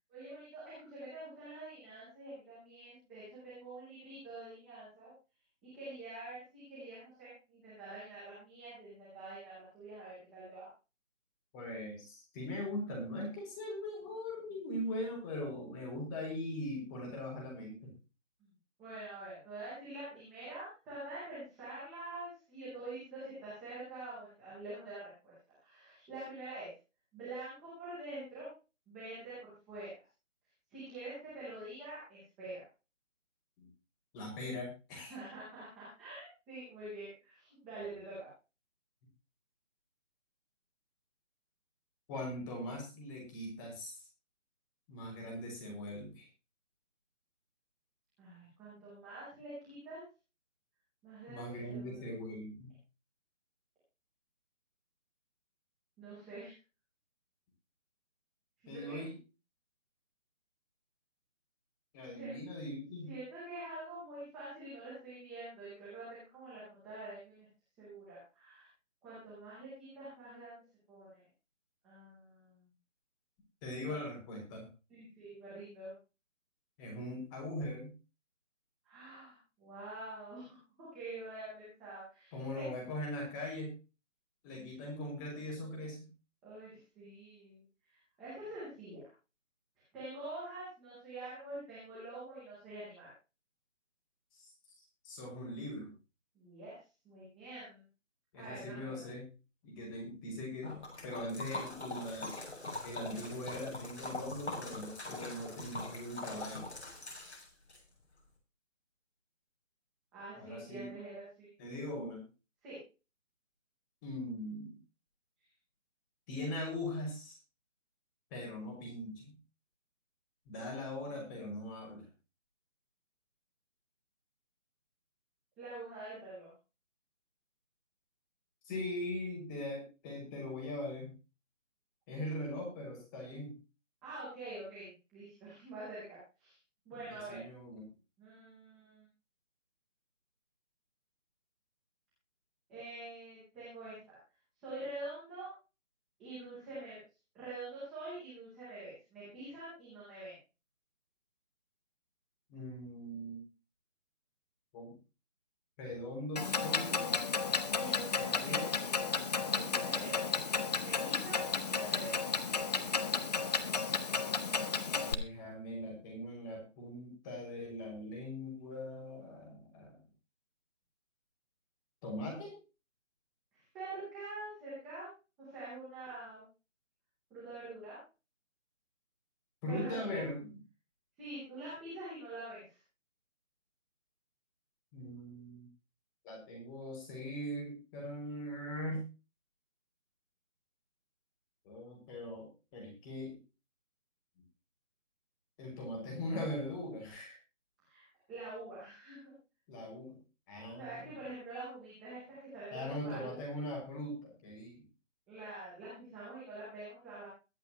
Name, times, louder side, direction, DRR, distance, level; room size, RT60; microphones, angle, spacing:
voice 1, 0.1-5.1 5.6-10.7 18.8-25.3 25.6-26.7 27.1-28.5 28.9-30.0 30.7-32.6 35.1-38.3 48.2-50.0 51.0-52.1 56.0-56.5 58.6-59.0 62.1-62.3 63.1-67.5 67.8-68.7 69.0-70.6 70.9-71.2 71.8-72.6 73.8-74.0 74.9-75.9 78.8-82.7 86.4-87.6 88.2-89.0 89.9-93.1 96.3-96.8 97.0-97.8 98.4-99.0 110.1-111.6 112.6-112.8 125.6-126.5 134.0-136.5 136.8-137.4 138.2-139.0 142.7-144.2 144.6-145.5 146.2-147.0 147.3-150.3 157.8-158.6 159.4-160.3 160.8-162.2 173.7-175.1 175.4-176.4 177.3-178.0 179.7-180.2 181.2-182.8 197.9-199.3 200.7-203.3 205.3-207.3, right 2 dB, ahead, -11 dB, 0.7 m, -46 dB
voice 2, 11.5-17.9 33.6-33.7 34.1-35.2 42.1-44.0 44.9-46.3 51.3-52.7 58.7-59.2 61.9-63.2 73.6-74.7 76.8-77.9 82.3-83.7 84.4-86.1 94.3-94.5 95.0-95.9 98.3-99.3 99.6-100.8 101.0-102.3 102.8-106.7 110.3-110.9 111.6-112.2 114.0-114.8 116.3-117.4 118.3-119.4 120.5-122.1 128.6-131.1 132.1-133.5 136.9-137.9 152.5-153.4 154.7-154.9 155.8-157.1 158.1-158.6 164.9-170.0 172.0-172.6 179.6-180.5 184.9-185.7 186.2-189.1 191.6-193.4 195.6-197.4 199.7-200.2 200.5-201.1 202.7-204.8, left 1 dB, 15° left, 0 dB, 6.1 m, -41 dB
Liquid, 100.6-107.8, left 2 dB, 60° left, 7.1 m, -43 dB
Clock, 156.4-165.1, left 5 dB, 35° left, 1.1 m, -33 dB
22.5 x 8.4 x 3.0 m, 0.31 s
figure-of-eight pair, 160°, 38 cm